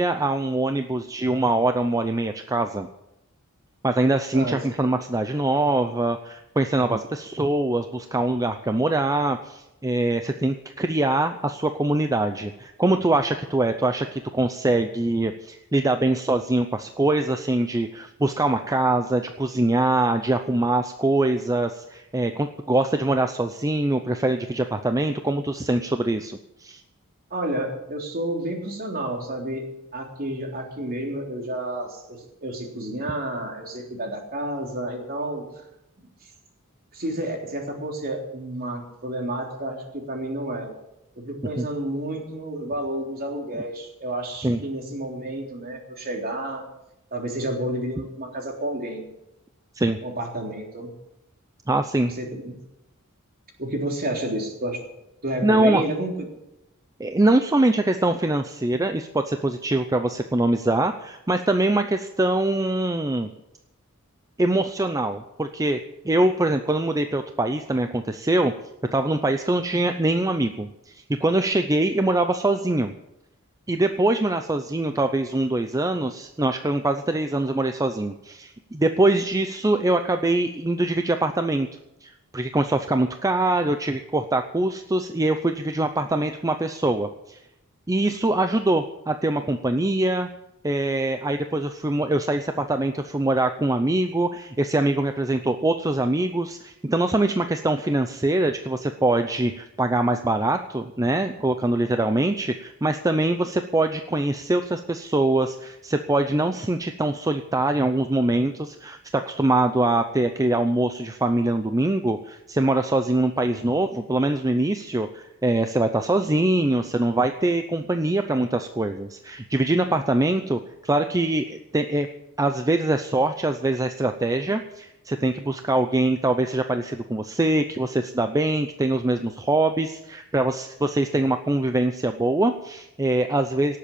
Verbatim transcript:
a um ônibus de uma hora, uma hora e meia de casa. Mas ainda assim, tinha que começar numa cidade nova, conhecer novas pessoas, buscar um lugar para morar. É, você tem que criar a sua comunidade. Como tu acha que tu é? Tu acha que tu consegue lidar bem sozinho com as coisas, assim, de buscar uma casa, de cozinhar, de arrumar as coisas? É, gosta de morar sozinho? Prefere dividir apartamento? Como tu se sente sobre isso? Olha, eu sou bem funcional, sabe? Aqui, aqui mesmo eu já eu, eu sei cozinhar, eu sei cuidar da casa, então se, se essa fosse uma problemática, acho que para mim não é. Eu fico pensando uhum. muito no valor dos aluguéis. Eu acho Sim. que nesse momento, né, para eu chegar, talvez seja bom dividir uma casa com alguém. Sim. Um apartamento. Ah, sim. Você, o que você acha disso? Tu, acha, tu recomenda? Não. Não somente a questão financeira, isso pode ser positivo para você economizar, mas também uma questão emocional. Porque eu, por exemplo, quando eu mudei para outro país, também aconteceu, eu estava num país que eu não tinha nenhum amigo. E quando eu cheguei, eu morava sozinho. E depois de morar sozinho, talvez um, dois anos, não, acho que eram quase três anos eu morei sozinho. E depois disso, eu acabei indo dividir apartamento. Porque começou a ficar muito caro, eu tive que cortar custos, e aí eu fui dividir um apartamento com uma pessoa. E isso ajudou a ter uma companhia, é, aí depois eu, fui, eu saí desse apartamento, eu fui morar com um amigo, esse amigo me apresentou outros amigos. Então não somente uma questão financeira, de que você pode pagar mais barato, né, colocando literalmente, mas também você pode conhecer outras pessoas, você pode não se sentir tão solitário em alguns momentos. Você está acostumado a ter aquele almoço de família no domingo, você mora sozinho num país novo, pelo menos no início, é, você vai estar sozinho, você não vai ter companhia para muitas coisas. Dividindo apartamento, claro que tem, é, às vezes é sorte, às vezes é estratégia. Você tem que buscar alguém que talvez seja parecido com você, que você se dá bem, que tenha os mesmos hobbies, para vocês terem uma convivência boa. É, às vezes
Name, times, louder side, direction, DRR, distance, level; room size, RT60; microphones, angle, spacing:
voice 1, 0.0-2.9 3.8-26.8 41.6-41.7 44.4-44.6 49.7-50.0 51.7-52.1 55.4-55.8 57.0-63.3 64.4-65.8 66.0-68.5 68.9-72.9 73.7-81.7 82.0-87.4 87.9-90.3 90.6-122.1 122.4-133.8, right 2 dB, 15° right, 7 dB, 0.6 m, -23 dB
voice 2, 4.3-4.6 27.3-29.6 29.9-35.4 36.9-40.7 41.2-46.7 47.1-49.1 50.0-50.9 52.0-52.6 53.6-54.8 55.2-56.3, right 1 dB, 45° right, 1 dB, 3.6 m, -30 dB
18.0 x 7.7 x 8.6 m, 0.87 s
head